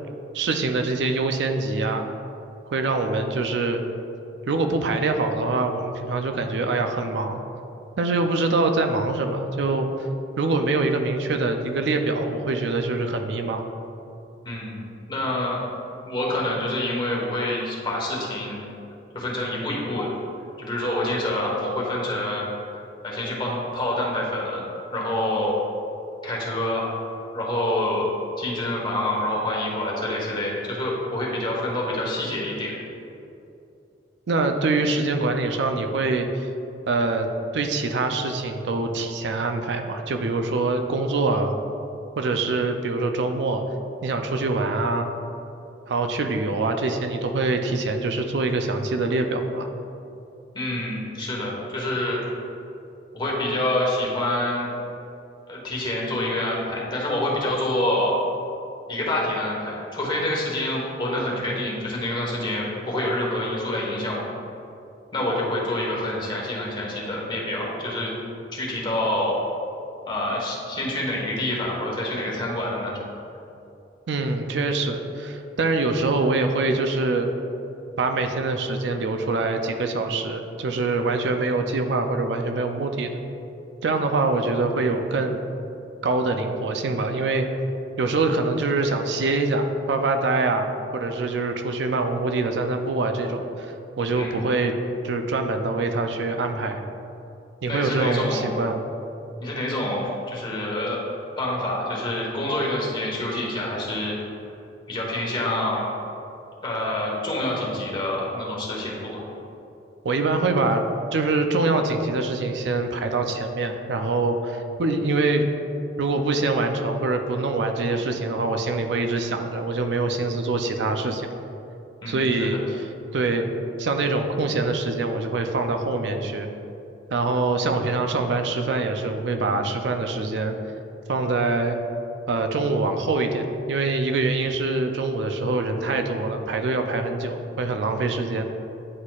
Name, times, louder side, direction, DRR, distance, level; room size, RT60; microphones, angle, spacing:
voice 1, 0.3-2.1 2.7-3.8 4.5-7.4 8.0-9.9 10.4-13.7 34.3-36.5 36.9-37.3 37.5-41.6 42.2-43.6 44.0-45.1 45.9-49.7 74.1-77.3 78.0-83.2 83.8-85.4 86.0-87.5 88.0-94.7 95.0-96.8 97.6-98.8 110.0-110.8 111.1-115.5 116.0-121.4 122.1-122.9 123.1-123.5 123.8-126.5 127.1-130.6 131.1-131.8 132.3-138.4, right 3 dB, 75° right, 6 dB, 0.4 m, -24 dB
voice 2, 14.4-15.6 16.1-18.6 19.1-20.1 20.6-22.4 23.0-24.6 24.9-25.5 26.2-26.9 27.3-32.7 50.5-52.2 53.1-54.7 55.5-58.2 58.9-64.2 65.1-68.1 68.5-69.4 70.1-72.9 94.1-94.4 97.7-98.5 99.4-101.0 101.4-104.1 104.9-105.9 106.6-109.2 122.0-122.6, left 1 dB, 25° left, -4 dB, 1.2 m, -27 dB
9.6 x 4.2 x 2.4 m, 2.8 s
head